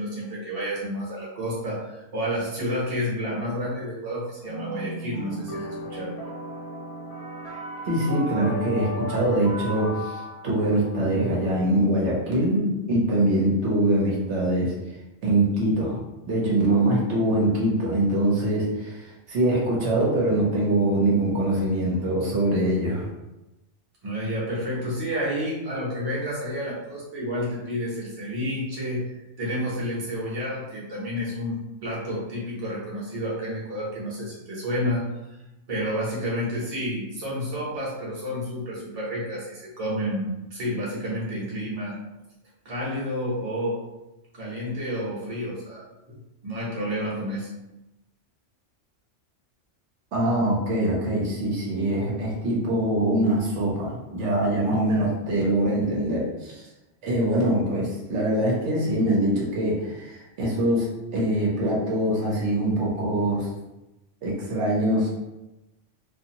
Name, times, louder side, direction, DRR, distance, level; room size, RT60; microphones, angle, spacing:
voice 1, 0.0-6.2 24.0-29.1 29.4-35.1 35.7-41.9 42.6-43.8 44.3-46.2 46.4-47.5, equal, 35° right, -6 dB, 0.9 m, -30 dB
sound 1, 4.4-11.5, equal, 40° left, 0.6 m, -36 dB
voice 2, 7.8-14.7 15.2-16.0 16.3-23.1 50.1-56.6 57.0-63.5 64.2-65.1, right 1 dB, 75° right, -4 dB, 1.0 m, -23 dB
2.6 x 2.5 x 2.8 m, 0.97 s
omnidirectional pair, 1.2 m